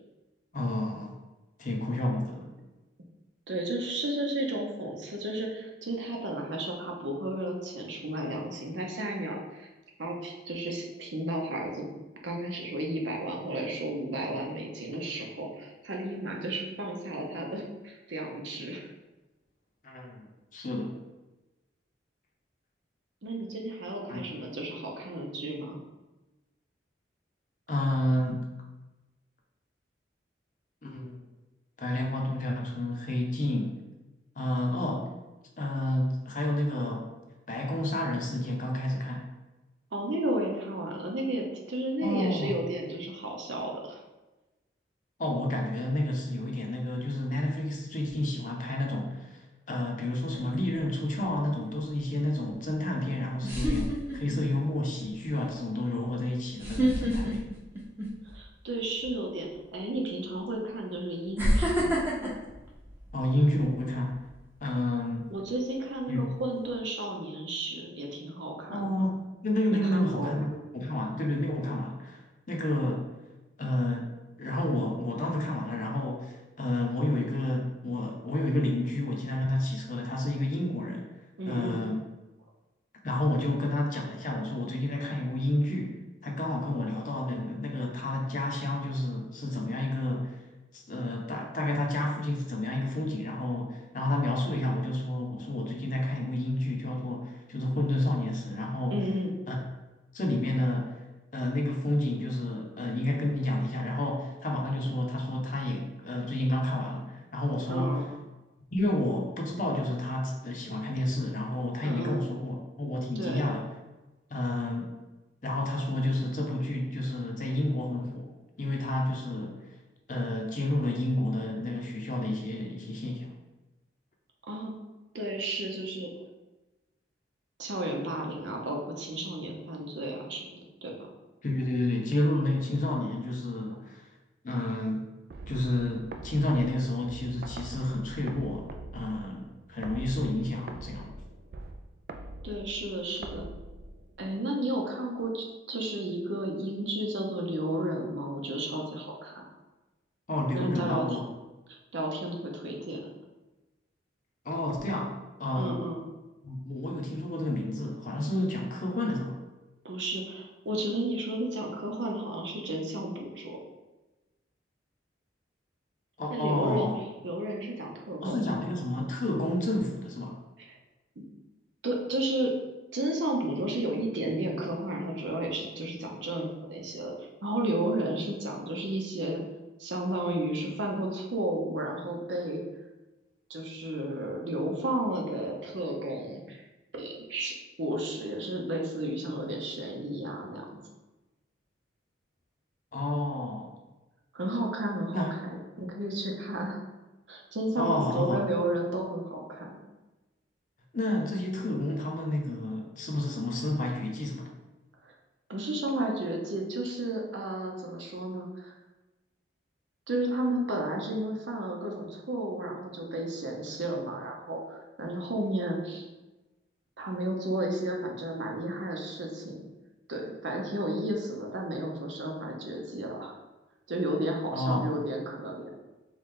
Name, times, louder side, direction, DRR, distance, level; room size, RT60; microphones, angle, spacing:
voice 1, 0.5-1.1 1.6-2.5 19.8-20.3 20.5-21.0 24.1-24.2 27.7-28.5 30.8-31.2 31.8-33.8 34.4-35.0 35.6-37.0 37.5-39.3 42.0-42.5 45.2-49.4 49.7-57.4 63.1-64.2 64.6-65.3 66.1-66.3 68.7-73.0 73.6-74.1 74.4-81.1 81.5-82.0 83.0-90.4 90.7-99.0 99.5-99.6 100.1-100.9 101.3-108.0 108.7-113.7 114.3-114.9 115.4-118.3 118.6-119.6 120.1-123.3 131.4-134.0 134.4-135.0 135.5-141.1 150.3-151.2 154.4-155.8 156.4-159.4 166.2-167.0 168.2-170.4 192.9-193.7 195.1-195.3 197.8-198.4 200.9-204.5 224.5-224.8, left 1 dB, 45° left, 1 dB, 0.7 m, -30 dB
voice 2, 3.5-9.7 10.0-11.8 12.2-18.9 23.2-25.8 39.9-44.0 58.2-62.0 65.3-68.9 69.9-70.4 81.4-81.8 98.9-99.3 107.7-108.1 111.8-112.3 113.1-113.5 124.5-124.7 125.1-126.1 127.6-131.1 142.4-143.5 144.2-149.4 150.5-151.2 151.7-153.0 155.6-156.0 159.8-163.6 166.3-166.9 167.2-168.5 170.6-170.8 171.2-171.3 171.8-172.5 172.9-177.1 177.4-179.4 179.8-182.6 183.5-186.6 186.9-190.8 194.3-196.8 197.3-199.8 205.0-205.1 205.5-208.7 210.1-216.0 217.0-219.6 220.1-223.3 223.9-225.7, right 1 dB, 85° right, 1 dB, 0.8 m, -33 dB
Laugh - female, 50.3-50.8 52.7-52.8 53.4-54.6 55.0-55.3 56.6-58.4 58.8-59.1 60.1-60.2 61.4-63.6 64.1-64.4, equal, 10° right, 0.8 m, -28 dB
sound 1, 135.3-144.4, right 2 dB, 55° right, 0.3 m, -43 dB
3.9 x 3.2 x 3.7 m, 1.1 s
head